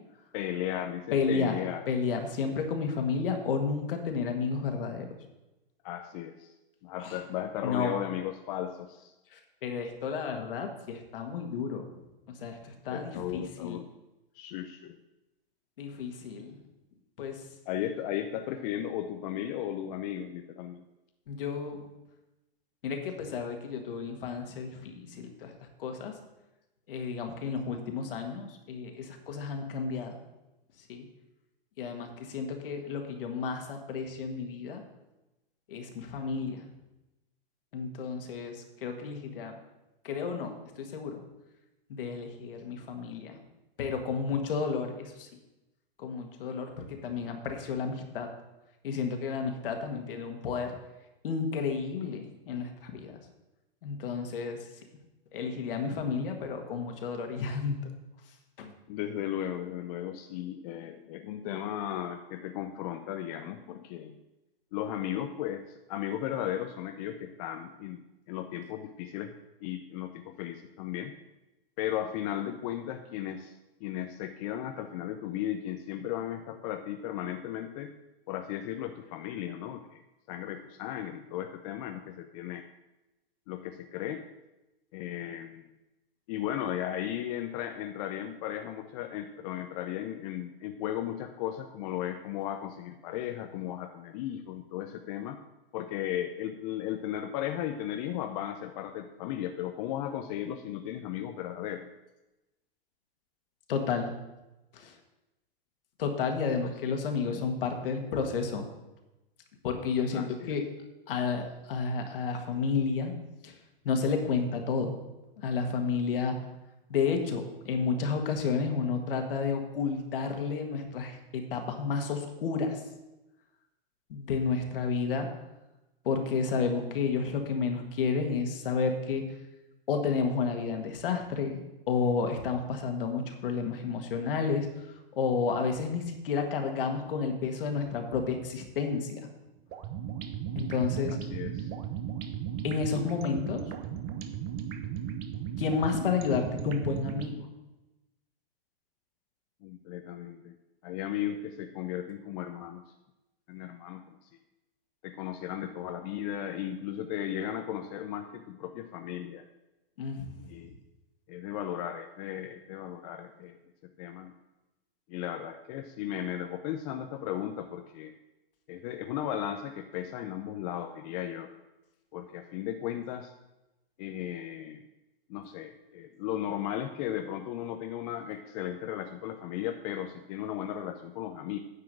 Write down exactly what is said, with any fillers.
Pelear, dice Pelear, pelear. pelear siempre con mi familia o nunca tener amigos verdaderos. Así es. Vas a, estar- vas a estar rodeado de No, amigos falsos. pero esto la verdad sí está muy duro. O sea, esto está Está duro, está duro. difícil, Sí, sí. difícil. Pues Ahí, está- ahí estás prefiriendo o tu familia o tus amigos, literalmente. yo, mira que a pesar de que yo tuve una infancia difícil y todas estas cosas, eh, digamos que en los últimos años eh, esas cosas han cambiado, ¿sí? Y además que siento que lo que yo más aprecio en mi vida es mi familia. Entonces, creo que elegiría, creo no, estoy seguro de elegir mi familia, pero con mucho dolor, eso sí, con mucho dolor porque también aprecio la amistad y siento que la amistad también tiene un poder increíble en nuestras vidas. Entonces, sí, elegiría a mi familia, pero con mucho dolor y llanto. Desde luego, desde luego, sí. Eh, es un tema que te confronta, digamos, porque los amigos, pues, amigos verdaderos son aquellos que están en, en los tiempos difíciles y en los tiempos felices también. Pero a final de cuentas, quienes, quienes se quedan hasta el final de tu vida y quienes siempre van a estar para ti permanentemente, por así decirlo, es tu familia, ¿no? Que sangre de tu sangre y todo este tema es lo que se tiene, lo que se cree. Eh, y bueno, y ahí entra, entraría en pareja muchas, en- perdón, entraría en, en, en juego muchas cosas como lo es cómo vas a conseguir pareja, cómo vas a tener hijos y todo ese tema, porque el, el tener pareja y tener hijos van a ser parte de tu familia, pero ¿cómo vas a conseguirlo si no tienes amigos verdaderos? Total, total, y además que Entonces, los amigos son parte del proceso, porque yo siento así que es. a, a a la familia no se le cuenta todo. A la familia, de hecho, en muchas ocasiones uno trata de ocultarle nuestras etapas más oscuras de nuestra vida porque sabemos que ellos lo que menos quieren es saber que o tenemos una vida en desastre o estamos pasando muchos problemas emocionales o a veces ni siquiera cargamos con el peso de nuestra propia existencia. Entonces, Así es. en esos momentos, ¿quién más para ayudarte que un buen amigo? Completamente. Hay amigos que se convierten como hermanos, en hermanos como si te conocieran de toda la vida e incluso te llegan a conocer más que tu propia familia. Mm, Y es de valorar, es de, es de valorar eh, ese tema. Y la verdad es que sí, me, me dejó pensando esta pregunta porque es, de- es una balanza que pesa en ambos lados, diría yo. Porque a fin de cuentas, eh, no sé, eh, lo normal es que de pronto uno no tenga una excelente relación con la familia, pero sí tiene una buena relación con los amigos.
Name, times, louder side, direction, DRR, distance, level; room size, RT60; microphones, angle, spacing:
voice 1, 0.3-1.9 5.8-6.5 6.8-9.1 12.9-13.9 14.3-15.0 17.7-20.8 58.9-64.2 64.7-68.0 68.3-69.3 69.6-71.1 71.8-73.5 73.8-77.9 78.3-80.0 80.3-82.6 83.5-84.2 84.9-85.6 86.3-95.4 95.7-101.9 106.6-106.7 107.3-107.4 110.1-110.5 141.2-141.7 149.6-150.6 150.8-152.8 153.5-154.2 155.0-159.4 160.4-160.8 161.3-163.6 164.0-164.3 165.1-168.1 168.7-171.5 172.1-173.3 174.0-174.8 175.3-181.6, left 11 dB, 40° left, 6 dB, 0.6 m, -36 dB
voice 2, 1.1-5.1 7.0-7.2 7.6-8.0 9.3-11.9 12.3-13.8 15.8-16.6 17.2-17.4 21.3-21.9 22.8-25.5 25.8-26.2 26.9-30.2 30.9-31.0 31.8-34.8 35.7-36.6 37.7-39.6 40.0-41.2 41.9-43.4 43.8-45.3 46.0-48.3 48.8-50.8 51.2-53.2 53.8-54.7 55.3-57.9 58.6-58.7 103.7-104.1 104.7-104.9 106.0-108.7 109.6-110.6 111.1-113.1 113.4-113.5 113.8-114.9 115.4-116.4 116.9-122.8 124.1-125.3 126.0-129.2 129.9-131.6 131.9-134.7 135.1-139.3 140.6-141.2 142.6-143.7 145.6-147.5 160.0-160.4, left 5 dB, 65° left, 4 dB, 1.8 m, -31 dB
sound 1, 139.7-147.3, right 9 dB, 35° right, 1.0 m, -36 dB
9.6 x 4.8 x 7.6 m, 1.0 s
hypercardioid pair, 125°, 30 cm